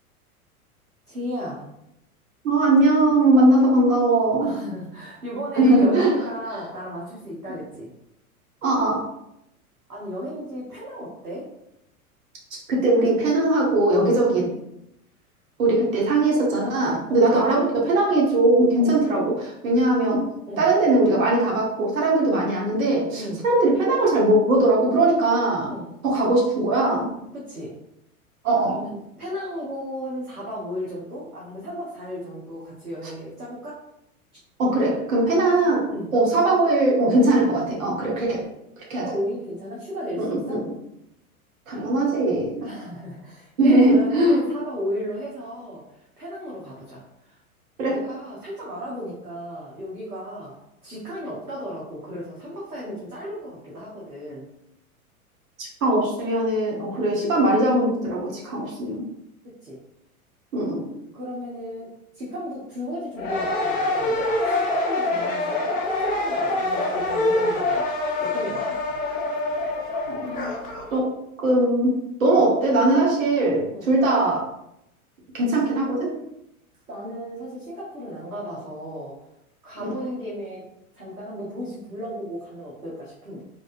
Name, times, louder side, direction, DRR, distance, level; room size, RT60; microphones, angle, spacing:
voice 1, 1.1-1.7 4.4-7.9 9.9-11.5 14.2-14.4 17.1-17.4 18.8-19.0 20.5-20.7 23.1-23.4 25.7-25.9 27.3-27.7 28.7-33.8 35.9-36.1 38.9-40.6 42.6-47.4 47.8-50.6 50.8-54.5 56.9-57.1 59.6-59.8 61.1-67.8 68.2-68.8 72.3-72.4 73.7-73.9 76.9-79.1 79.6-80.6 81.0-83.4, equal, 85° right, -7 dB, 1.2 m, -34 dB
voice 2, 2.4-4.5 5.6-6.1 8.6-9.1 12.5-14.5 15.6-20.3 20.6-25.7 26.0-27.2 28.4-28.8 34.6-38.5 38.9-39.1 40.2-40.7 41.7-42.7 43.6-44.4 47.8-48.0 55.6-59.0 60.5-60.9 70.1-70.5 70.9-71.1 71.4-74.5 75.3-76.1 79.8-79.9, right 2 dB, 65° right, -4 dB, 1.4 m, -20 dB
sound 1, 63.2-70.9, left 2 dB, 20° left, 0.7 m, -25 dB
3.8 x 3.5 x 2.5 m, 0.82 s
figure-of-eight pair, 90°, 44 cm